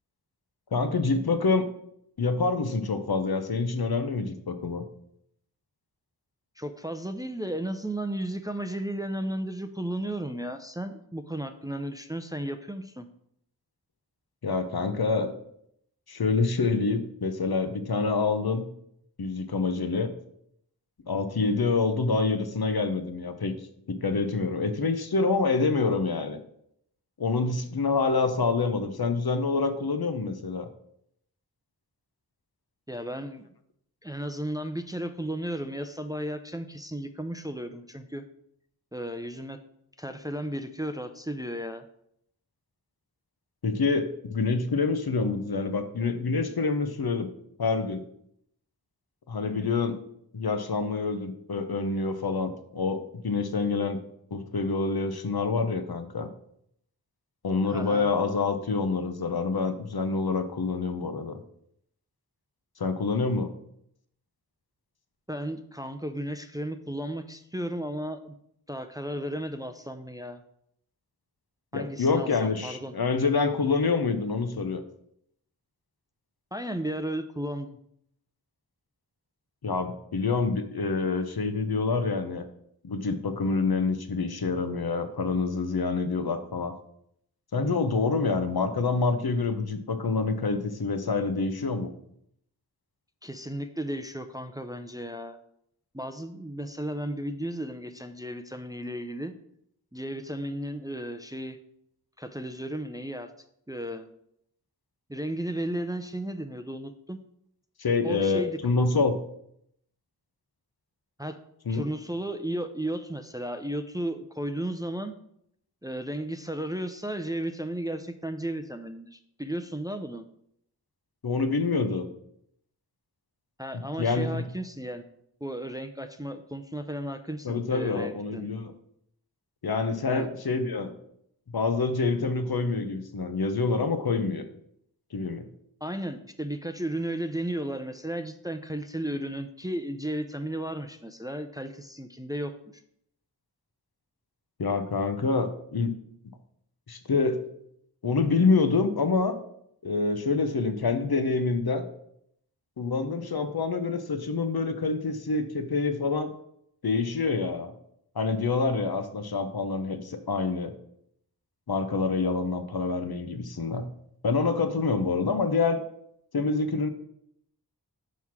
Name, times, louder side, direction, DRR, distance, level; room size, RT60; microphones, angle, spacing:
voice 1, 0.7-1.7 2.2-4.8 14.4-15.3 16.1-18.7 19.2-20.1 21.1-23.5 23.9-26.4 27.2-30.7 43.6-47.3 47.6-48.0 49.3-50.0 50.3-54.0 54.3-56.3 57.4-61.4 62.8-63.5 71.7-74.8 79.6-82.5 82.8-86.7 87.5-91.9 107.8-109.2 111.7-111.8 121.2-122.1 123.7-124.5 127.4-128.7 129.6-130.9 131.5-134.4 135.1-135.5 144.6-146.0 146.9-147.4 148.0-149.4 149.8-151.9 152.8-156.3 156.8-157.7 158.1-160.7 161.7-163.8 164.2-165.8 166.3-166.9, left 4 dB, 65° left, 9 dB, 0.8 m, -27 dB
voice 2, 6.6-13.1 32.9-33.5 34.0-38.2 38.9-39.6 40.0-41.9 57.7-58.1 65.3-68.3 68.7-70.4 71.7-72.9 76.5-77.8 93.2-95.4 95.9-99.3 99.9-101.6 102.2-103.3 103.7-104.1 105.1-107.2 108.0-108.6 111.2-111.4 111.7-115.1 115.8-120.2 123.6-125.0 125.4-128.5 130.1-130.3 135.8-142.5, right 1 dB, 10° right, 7 dB, 0.5 m, -34 dB
5.5 x 4.7 x 5.9 m, 0.72 s
wide cardioid pair, 40°, 39 cm